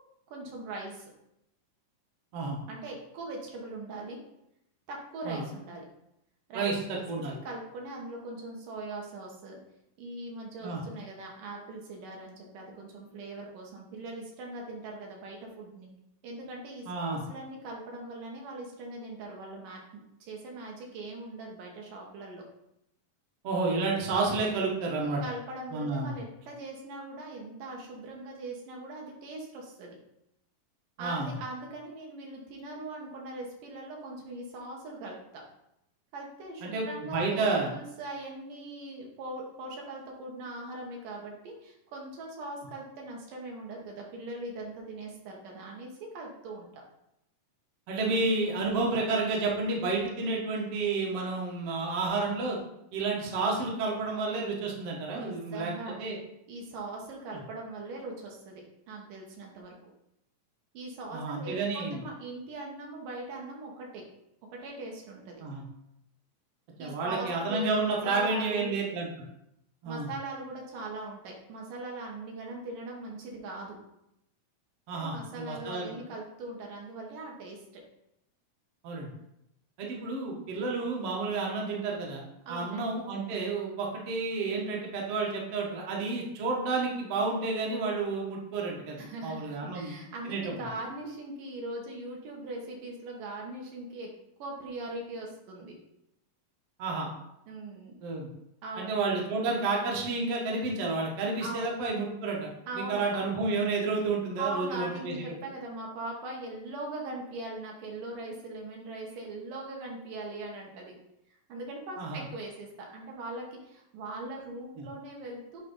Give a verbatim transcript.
కొంచెం రైస్. ఆహా! అంటే ఎక్కువ వెజిటబుల్ ఉండాలి. తక్కువ ఆ! రైస్ ఉండాలి. Rice rice తక్కువుండాలి. కలుపుకొని అందులో కొంచెం సోయా సాస్, ఈ మధ్య ఆ! వస్తున్నాయి గదా! ఆపిల్ సిడార్ అని చెప్పి అది కొంచెం ఫ్లేవర్ కోసం పిల్లలు ఇష్టంగా తింటారు కదా! బయట ఫుడ్‌ని. ఎందుకంటే ఈ ఆ! సాసులన్నీ కలపడం వల్లనే వాళ్ళు ఇష్టంగా తింటారు. వాళ్ళు మ్యా చేసే మ్యాజిక్ ఏమి ఉండదు బయట షాపులలో. ఓహో! ఇలాంటి సాసులే కలుపుతారనమాట. కలపడం మన వల్లనే వాళ్ళు ఎట్లా చేసినా గూడా ఎంత అశుభ్రంగా చేసినా గూడా అది టేస్ట్ ఒస్తది. అది ఆ! అందుకని నేను వీళ్ళు తినరు అనుకున్న రెసిపీలలో కొంచెం ఈ సాసులు కలుపుతా. కలిపితే అంటే శుభ్రంగా బయట వెజిటబుల్స్ అయన్నీ పో పోషకాలతో కూడిన ఆహారమే కాబట్టి, కొంచెం సాస్ కలిపితే నష్టమేముండదు కదా! పిల్లలు ఇదంతా తినేస్తారు కదా! అనేసి కలుపుతూ ఉంటా. అంటే మీ అనుభవం ప్రకారంగా చెప్పండి. బయట తినేటువంటి మనం ఆహారంలో ఇలాంటి సాసులు కలపడం వల్లే రుచొస్తుందంటారా? హ్మ్, నిజంగా లేకపోతే అండి. ఈ సాసులు ఆ! కలపడం వల్లే రుచొస్తది నాకు తెలిసినంత వరకు. ఈ సాస్ ఆహా! అంతేగాని లేకపోతే మా ఇంటి అన్నము, బయట అన్నం ఒకటే. ఒకటే టేస్ట్ ఉంటది. ఆహా! అచ్చా! ఈ వాళ్ళకి సాసులు, అదనంగా ఉన్న ప్రావీణ్యం మసాలాలు ఏం లేదు దాంట్లో. ఆ! మసాలాలు గూడా చాలా ఉంటాయి. మసాలాలు అన్ని గనం తినడం మంచిది కాదు. కానీ ఆహా! ఈ మసాలాలు మసాలాలు అవన్నీ కలుపుతూ ఉంటారు. అందువల్లే ఆ టేస్ట్. అవునండి. అయితే ఇప్పుడు పిల్లలు మామూలుగా అన్నం తింటారు కదా! ఆ అన్నం అవునండి. అంటే ఒకటి ఏంటంటే పెద్దవాళ్ళు చెప్తా ఉంటారు. అది చూడ్డానికి బావుంటే గాని వాళ్ళు ముట్టుకోరంట కదా! మామూలుగా అన్నం అందుకే తినేటప్పుడు. గార్నిషింగ్‌కి ఈరోజు యూట్యూబ్ రెసిపీస్‌లో గార్నిషింగ్‌కి ఎక్కువ ప్రియారిటీ ఒస్తుంది. ఆహా! హ్మ్. హ్మ్. అంటే అవును. వాళ్ళు చూడడానికి ఆకర్షణీయంగా కనిపించాలి. వాళ్ళకి కనిపిస్తే అవును. తప్ప అయి ముట్టుకోరట. మీకు అవును. అలాంటి అ అనుభవం ఏమైనా ఎదురవుతూ ఉంటుందా అవును. రోజు వంట అది నేను చెప్పా చేసేటప్పుడు? గదా! మా పాప యెల్లోగా కనిపియాలి నాకు యెల్లో రైస్, లెమన్ రైస్ యెల్లోగా కనిపియాలి అని అంటది. అందుకని ఆహా! పసుపెక్కువేసేస్తా. అంటే వాళ్ళకి వాళ్ళ హ్మ్. రూమ్‌లోనే వెళ్తూ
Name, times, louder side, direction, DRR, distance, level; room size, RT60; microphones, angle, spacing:
voice 1, 0.3-1.1 2.7-4.2 4.9-5.8 6.5-7.0 7.4-9.6 10.0-15.9 16.2-22.4 25.2-30.0 31.0-35.2 36.1-46.8 55.1-56.0 56.5-59.8 60.7-64.0 64.5-65.4 66.8-68.7 69.8-73.8 74.9-77.6 82.5-83.0 89.0-94.1 94.4-95.7 97.5-97.9 98.6-99.0 101.4-101.7 102.7-103.0 104.4-111.0 111.5-112.7 112.9-115.6, right 2 dB, 70° right, -1 dB, 2.7 m, -40 dB
voice 2, 6.5-7.3 10.6-10.8 16.9-17.2 23.4-25.2 25.7-26.2 31.0-31.3 36.6-37.7 47.9-52.6 52.9-55.7 56.0-56.2 61.1-62.0 65.4-65.6 66.8-69.1 69.8-70.1 74.9-75.9 78.8-79.1 79.8-82.2 82.5-89.9 90.3-90.4 96.8-97.1 98.0-98.3 98.8-102.5 102.7-105.2 112.0-112.2 114.8-114.9, right 3 dB, 55° right, -1 dB, 1.8 m, -30 dB
8.0 x 3.3 x 5.3 m, 0.81 s
omnidirectional pair, 4.0 m